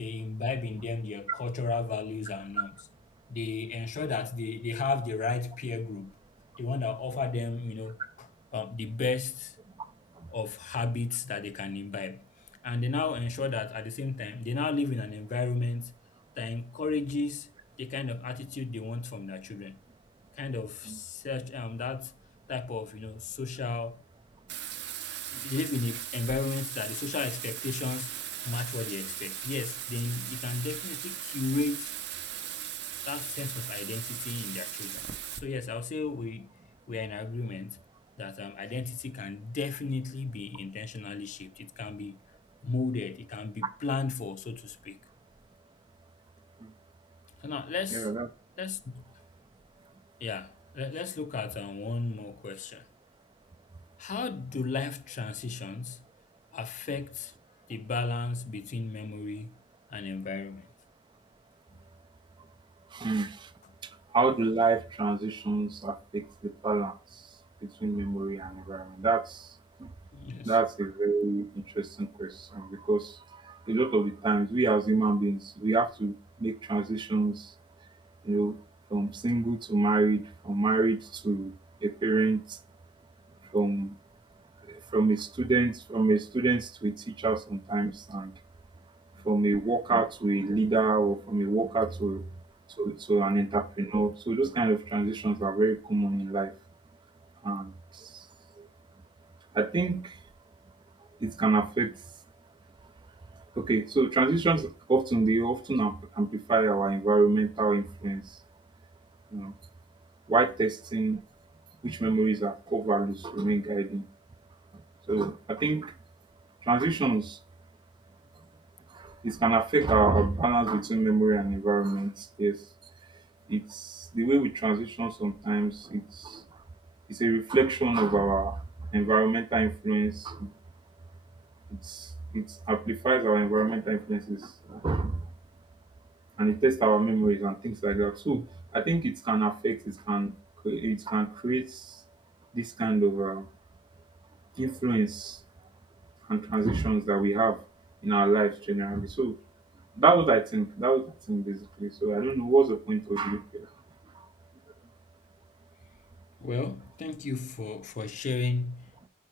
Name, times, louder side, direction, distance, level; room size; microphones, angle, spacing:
voice 1, 0.0-2.7 3.3-6.2 6.6-9.6 10.3-12.3 12.6-15.9 16.4-17.5 17.8-19.8 20.3-22.1 22.5-24.0 25.3-28.2 28.4-31.9 33.1-35.1 35.4-36.5 36.9-37.8 38.2-42.2 42.6-45.0 47.4-48.1 48.6-49.0 50.2-52.9 54.0-56.0 56.5-57.3 57.7-59.6 59.9-60.7 61.7-61.8 70.1-70.6 89.2-89.3 156.4-158.9, left 4 dB, 45° left, 0.4 m, -34 dB
Bathtub (filling or washing), 24.5-35.4, right 11 dB, 65° right, 0.7 m, -38 dB
voice 2, 47.9-48.3 62.9-63.4 64.1-66.9 67.6-69.4 70.4-73.1 73.5-77.4 78.3-78.6 78.9-81.5 81.8-82.4 83.5-84.0 84.7-88.3 89.3-92.2 92.8-96.5 97.4-97.7 99.5-100.1 101.2-101.9 103.6-108.2 109.3-109.5 110.3-111.2 111.8-114.0 115.1-115.9 116.7-117.4 118.9-122.6 123.5-126.4 127.1-128.6 128.9-130.5 131.9-132.1 132.3-135.2 136.4-138.4 138.7-140.3 140.6-141.8 142.5-143.5 144.6-145.4 146.3-147.6 148.0-149.4 150.0-153.7, right 3 dB, 25° right, 0.4 m, -27 dB
9.1 x 4.5 x 3.1 m
head